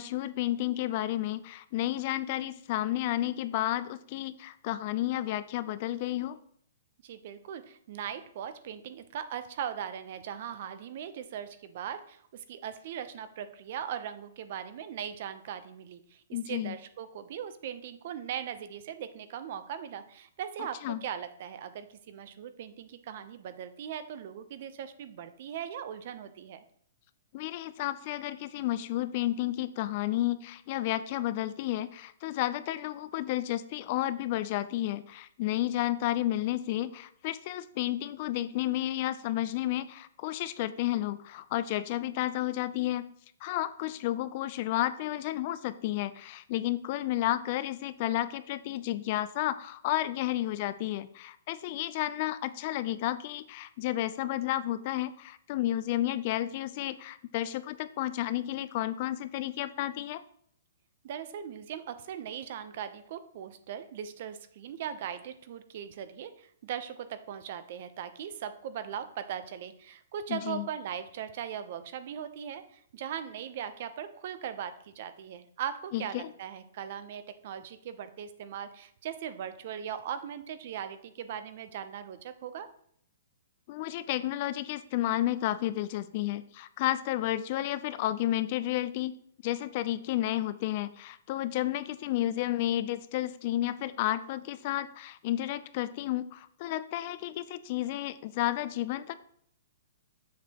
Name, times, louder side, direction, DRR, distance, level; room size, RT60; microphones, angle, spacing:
voice 1, 0.0-6.4 16.3-16.8 20.8-21.0 27.3-43.1 43.4-60.2 70.3-70.7 75.9-76.3 83.7-89.2 89.4-99.1, left 14 dB, 45° left, 14 dB, 0.4 m, -31 dB
voice 2, 7.0-26.6 61.0-82.7, right 9 dB, 55° right, 11 dB, 0.6 m, -39 dB
7.4 x 6.1 x 2.9 m, 0.64 s
hypercardioid pair, 140°, 0 cm